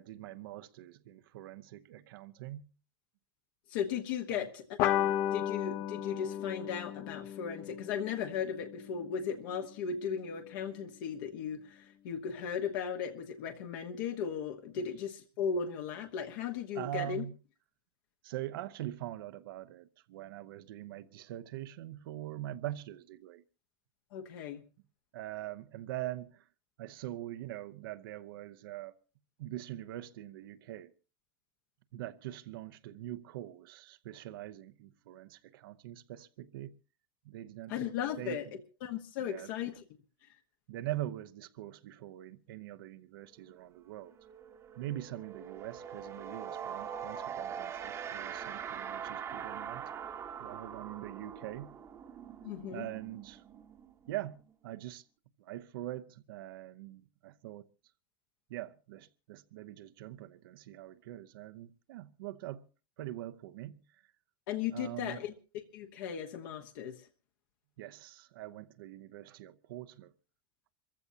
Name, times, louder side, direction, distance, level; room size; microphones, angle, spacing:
voice 1, 0.0-2.7 4.3-4.5 16.7-17.4 18.2-23.4 25.1-26.4 26.8-28.9 29.4-30.9 31.9-36.8 37.2-38.4 39.2-39.5 40.7-44.2 44.8-49.9 50.4-51.7 52.7-53.4 54.1-55.0 55.4-57.7 58.5-62.7 63.0-63.8 64.7-65.2 67.8-70.1, right 14 dB, 85° right, 0.9 m, -43 dB
voice 2, 3.7-17.2 24.1-24.6 37.7-38.4 38.8-39.8 52.4-52.8 64.5-65.3 65.7-67.1, left 7 dB, 70° left, 1.3 m, -36 dB
sound 1, 4.8-9.7, left 12 dB, 55° left, 0.8 m, -34 dB
sound 2, 43.5-43.7 44.0-54.5, right 8 dB, 25° right, 0.9 m, -43 dB
27.0 x 15.0 x 2.8 m
supercardioid pair, 155°, 11 cm